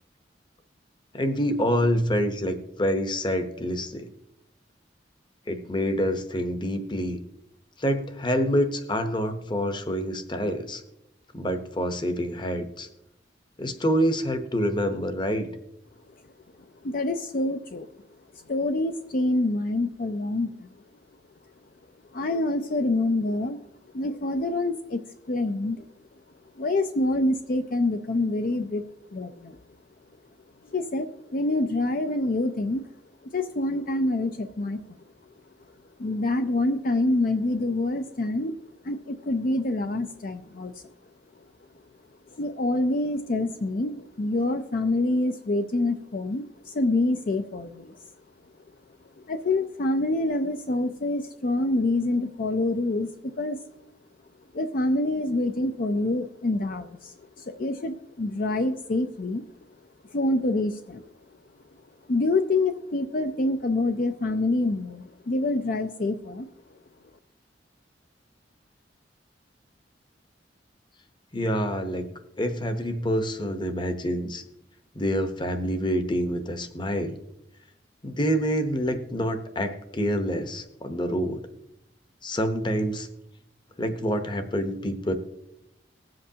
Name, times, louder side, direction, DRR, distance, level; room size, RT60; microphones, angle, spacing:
voice 1, 1.1-4.1 5.5-7.2 7.8-10.8 11.3-12.9 13.6-15.5 71.3-72.0 72.4-74.4 74.9-77.2 78.0-81.4 82.2-83.1 83.8-85.1, equal, 25° left, 8 dB, 0.9 m, -27 dB
voice 2, 16.8-17.9 18.3-20.7 22.1-23.6 23.9-25.9 26.6-28.8 29.1-29.6 30.7-32.8 33.3-35.0 36.0-38.5 38.8-40.9 42.3-48.0 49.2-53.6 54.5-59.4 60.1-61.0 62.1-66.5, left 2 dB, 50° left, 7 dB, 0.5 m, -26 dB
20.0 x 7.8 x 2.8 m, 0.87 s
head